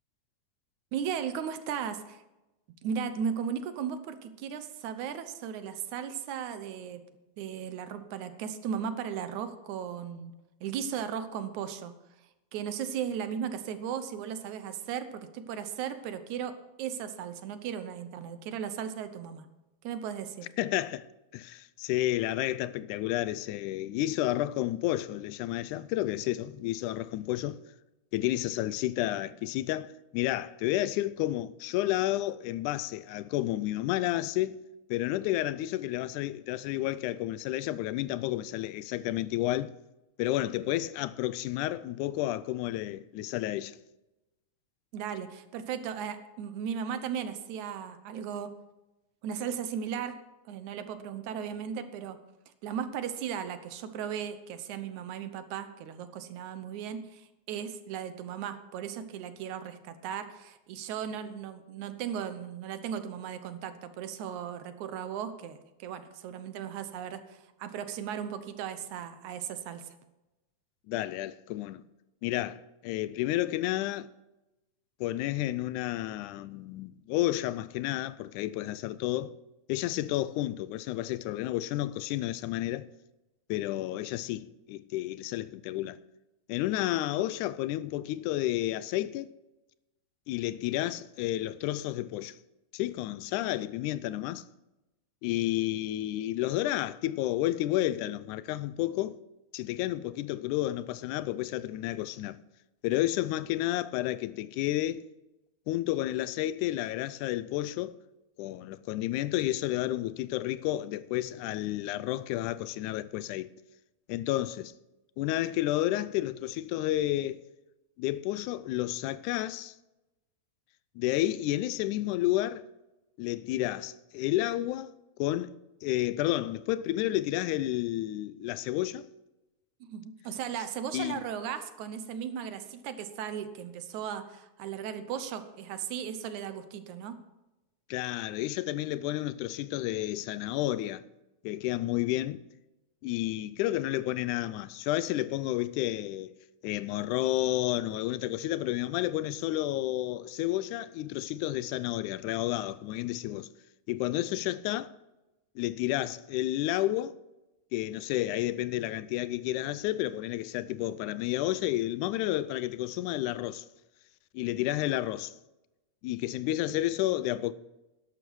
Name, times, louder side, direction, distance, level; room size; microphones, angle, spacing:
voice 1, 0.9-2.2 2.8-7.1 7.4-10.3 10.6-12.0 12.5-19.5 19.8-20.5 44.9-48.5 49.2-50.2 50.5-52.2 52.6-69.9 129.8-137.2, right 8 dB, 75° right, 2.3 m, -36 dB
voice 2, 20.6-21.1 21.3-27.6 28.1-34.7 34.9-39.7 40.2-43.8 70.9-71.8 72.2-74.1 75.0-79.3 79.7-82.9 83.5-86.0 86.5-89.3 90.3-92.4 92.7-94.4 95.2-99.2 99.5-102.4 102.8-105.1 105.7-108.0 108.4-113.5 114.1-114.7 115.2-117.4 118.0-119.8 121.0-122.7 123.2-124.9 125.2-125.5 125.8-129.1 130.9-131.2 137.9-141.1 141.4-142.4 143.0-146.3 146.6-153.5 153.9-154.9 155.6-157.2 157.7-163.7 164.3-165.4 166.0-167.5, left 15 dB, 90° left, 2.0 m, -31 dB
12.0 x 11.5 x 4.7 m
omnidirectional pair, 3.5 m